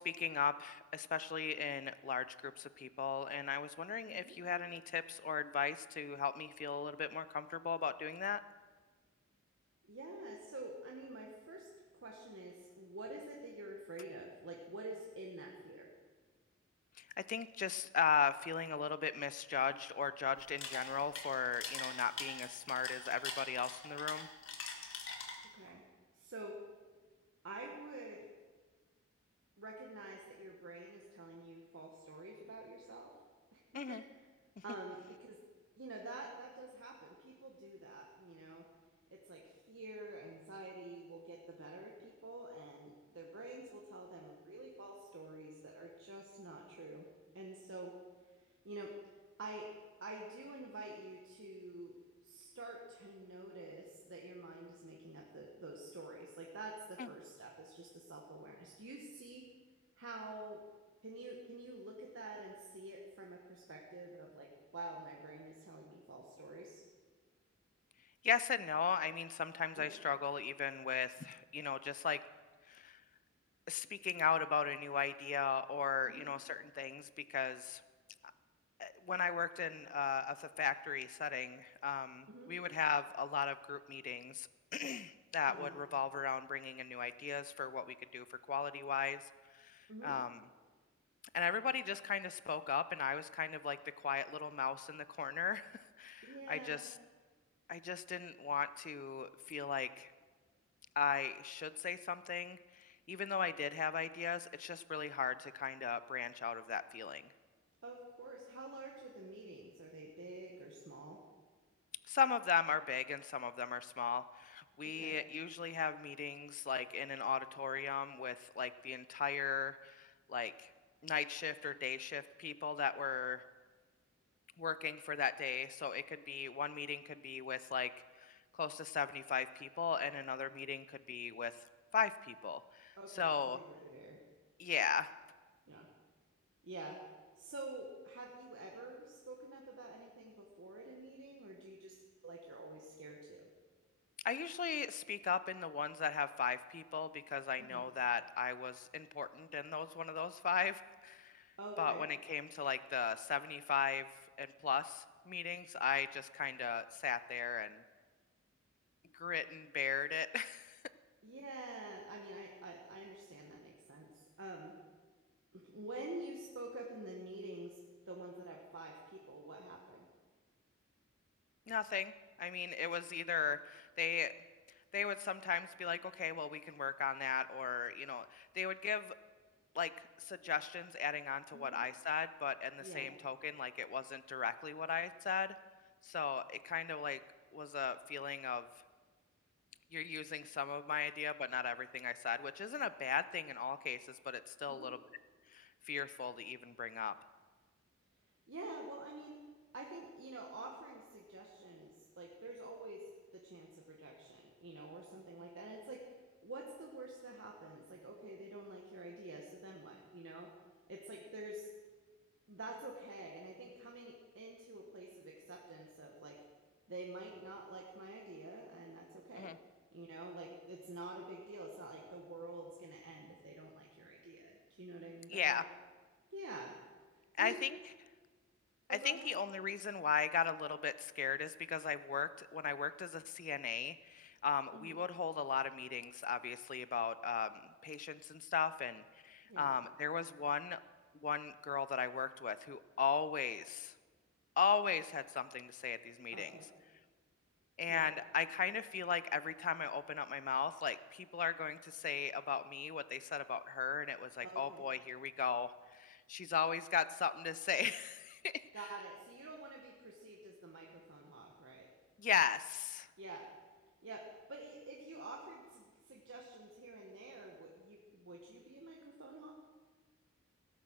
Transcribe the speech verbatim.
speaking up, especially in large groups of people, and I was wondering if you had any tips or advice to help me feel a little bit more comfortable about doing that. Yeah. So, I mean, my first question is, what is it that you're afraid of? Like, what is in that fear? I think just uh, feeling a little bit misjudged or judged in general for, you know, not being as smart as everybody else in the room. Okay. So, I would recognize that your brain is telling you false stories about yourself. Hmm. Um, because you know that that does happen. People do that, you know. It's like fear, anxiety will get the better of people and their brains will tell them really false stories that are just not true. And so, you know, I I do invite you to start to notice that your mind is making up the, those stories. Like that's the first step. It's just the self-awareness. Do you see how can you can you look at that and see it from a perspective of like, wow, my brain is telling me false stories? Yes and no. I mean, sometimes I Mm, struggle even with, you know, just like speaking out about a new idea or, you know, mhm, certain things because when I worked in uh, a factory setting, um, we mhm. would have a lot of group meetings that would Uh-huh. revolve around bringing in new ideas for what we could do for quality wise. Mhm. Um, and everybody just kind of spoke up, and I was kind of like the quiet little mouse in the corner. I Yeah. just, I just didn't want to feel like I should say something, even though I did have ideas. It's just really hard to kind of branch out of that feeling. Of course. How large are the meetings? Are they big or small? Some of them are big and some of them are small. We Okay. usually have meetings like in an auditorium with like the entire like night shift or day shift people that were working for that day. So it could be one meeting could be with like close to seventy-five people and another meeting could be with five people. Okay, so So, they really vary. yeah. Yeah. Yeah. So, have you ever spoken up about anything before in a meeting, or do you just feel like you're always scared to? I usually speak up in the ones that have five people because I know Mhm. that I was important in those one of those five. But when Okay. it came to like the seventy-five and plus meetings, I just kind of sat there and grit and bared it. Yeah. I mean, I, I I understand that makes sense. Um, when you spoke up in the meetings, the ones that have five people, what happened? Nothing. I mean, it was either they they would sometimes be like, "Okay, well, we can work on that," or, you know, they would give like suggestions adding on to what I Mhm. said, but in the Yeah. same token, like it wasn't directly what I had said. So it kind of like was a feeling of you're using some of my idea, but not everything I said, which isn't a bad thing in all cases, but it's still a little Mhm. bit fearful to even bring up. Yeah, well, I mean, I think, you know, offering suggestions, like there's always the chance of rejection, you know, or something like that. And it's like, what's the worst that happens? Like, okay, they don't like your idea, so then what? You know? It's like there's that's okay. And I think coming into a place of acceptance of like they might not like my idea and that's okay. Mhm. You know, like it's not a big deal. It's not like the world's going to end if they don't like your idea. Do you know what I mean by Yeah. that? Yeah. I I mean, think I oh, go think the ahead. only reason why I got a little bit scared is because I worked when I worked as a C N A, um, we Mhm. would hold a lot of meetings, obviously, about um, patients and stuff. And Yeah. um, there was one one girl that I worked with who always, always had something to say at these meetings. Okay. Yeah. And I kind of feel like every time I open up my mouth, like people are going to say about me what they said about her. And it was like, oh Okay. boy, here we go. She's always got something to say. Got it. So you don't want to be perceived as the microphone hog, right? Yes. Yeah. Yeah. But i- if you offered su- suggestions here and there, would you would you be a microphone hog?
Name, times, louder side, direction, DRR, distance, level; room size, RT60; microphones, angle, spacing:
voice 1, 0.0-8.4 17.3-24.3 33.7-34.0 57.0-57.1 68.2-72.2 72.7-73.0 73.7-77.8 78.8-89.2 89.6-90.4 91.3-96.9 97.7-100.1 101.0-107.3 112.1-120.7 121.0-123.4 124.6-127.9 128.2-131.5 131.9-133.6 134.6-135.2 144.2-151.4 151.8-154.1 154.4-157.8 159.1-160.8 171.7-174.3 174.9-179.2 179.7-185.5 186.0-187.2 187.5-188.7 189.9-195.0 195.5-197.1 219.4-219.6 225.3-225.6 227.4-227.8 228.9-240.8 241.2-243.9 244.6-246.5 247.8-258.5 262.2-263.1, left 7 dB, 40° left, 17 dB, 0.4 m, -37 dB
voice 2, 9.9-15.9 25.5-25.8 26.1-26.6 27.4-28.3 29.6-33.1 33.5-34.2 34.6-35.4 35.8-38.6 39.1-47.0 47.3-47.9 48.6-48.9 49.4-49.7 50.0-51.9 52.2-59.4 60.0-60.6 61.0-66.8 69.8-70.0 76.0-76.2 82.3-82.5 85.5-85.8 89.9-90.1 96.2-96.9 107.8-111.2 114.8-115.1 133.0-134.2 135.7-135.9 136.6-137.0 137.3-142.0 142.2-143.5 147.7-147.8 151.6-152.0 161.2-164.7 165.5-167.8 168.1-170.1 181.5-181.8 182.8-183.1 194.7-194.9 198.5-199.4 199.7-203.0 203.3-206.2 206.4-210.5 210.9-211.7 212.5-216.4 216.9-219.5 219.9-225.6 226.3-226.7 227.4-227.6 228.9-229.3 234.7-235.0 239.5-239.7 246.3-246.7 247.9-248.1 254.4-254.8 258.7-261.9 263.2-263.5 264.0-269.5, right 2 dB, 80° right, -1 dB, 1.4 m, -49 dB
sound 1, 20.4-25.7, left 5 dB, 90° left, 1.8 m, -44 dB
17.5 x 8.2 x 6.2 m, 1.4 s
head